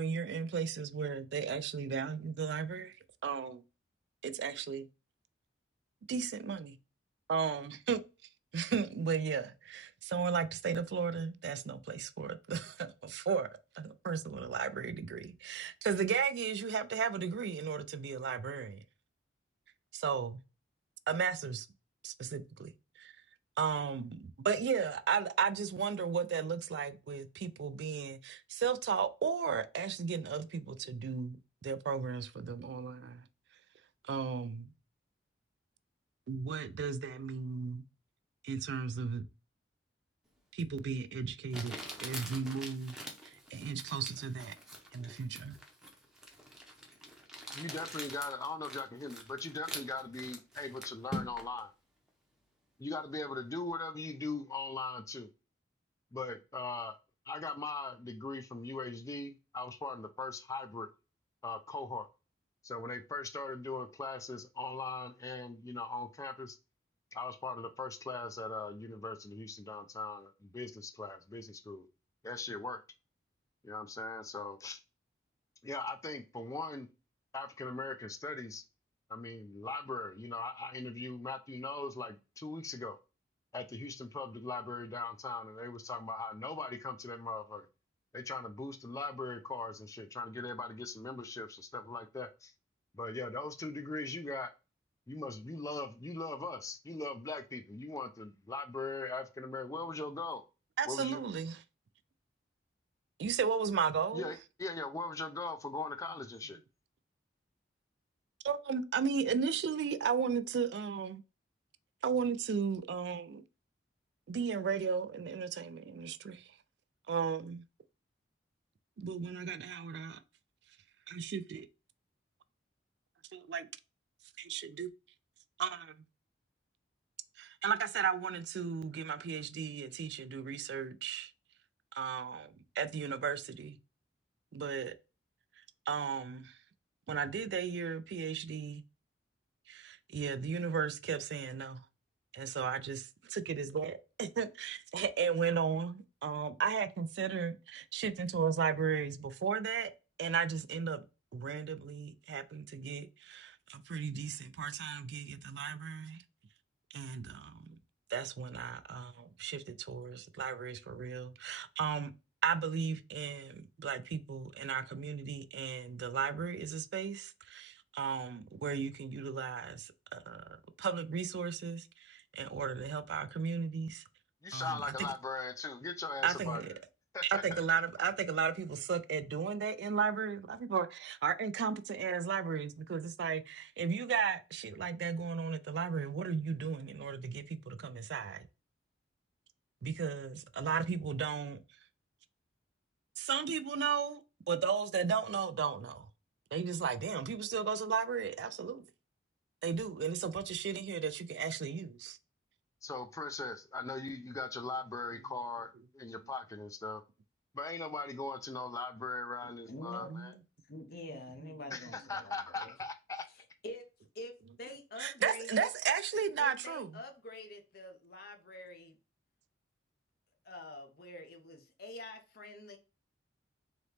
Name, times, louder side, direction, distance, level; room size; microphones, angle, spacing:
voice 1, 0.0-2.9 3.2-3.6 4.2-4.9 6.1-6.8 7.3-8.0 8.5-13.5 13.7-18.8 19.9-20.4 21.1-21.7 22.0-22.7 23.0-23.1 23.6-33.2 34.0-34.7 36.3-37.8 38.4-39.2 40.5-43.0 43.2-44.5 44.9-45.6 100.8-101.6 103.2-104.3 108.4-111.2 112.0-113.4 114.3-116.5 117.1-117.6 119.0-120.2 121.1-121.7 123.3-123.7 124.4-124.9 125.6-125.9 127.4-131.3 131.9-133.8 134.5-134.9 135.9-136.5 137.1-138.8 139.7-141.8 142.3-149.9 150.2-151.1 151.3-156.2 156.9-157.8 158.1-162.1 162.4-170.5 170.8-174.0 174.5-175.1 176.2-176.7 177.2-188.5 189.8-191.6 193.2-194.2 194.5-196.1 196.5-198.8 199.6-202.2 210.1-210.4 215.0-216.9, right 6 dB, 65° right, 0.3 m, -35 dB
Crumpling crinkling, 40.6-40.7 41.5-51.6, right 1 dB, 5° right, 0.7 m, -45 dB
voice 2, 47.5-51.7 52.8-55.3 56.1-57.0 57.3-60.9 61.4-62.1 62.6-66.6 67.1-71.9 72.2-72.8 73.6-74.8 75.6-76.9 77.3-78.6 79.1-83.0 83.5-87.7 88.1-92.5 92.9-94.5 95.1-100.4 100.9-101.2 104.1-106.6 174.4-176.7 177.1-177.6 202.8-207.0 207.5-210.3 211.7-213.2, left 3 dB, 15° left, 0.4 m, -40 dB
voice 3, 209.7-210.1 210.7-212.7 213.6-213.8 214.2-214.3 214.6-215.7 216.4-219.0 220.4-222.8, left 1 dB, 55° left, 0.7 m, -46 dB
4.1 x 2.9 x 3.2 m
head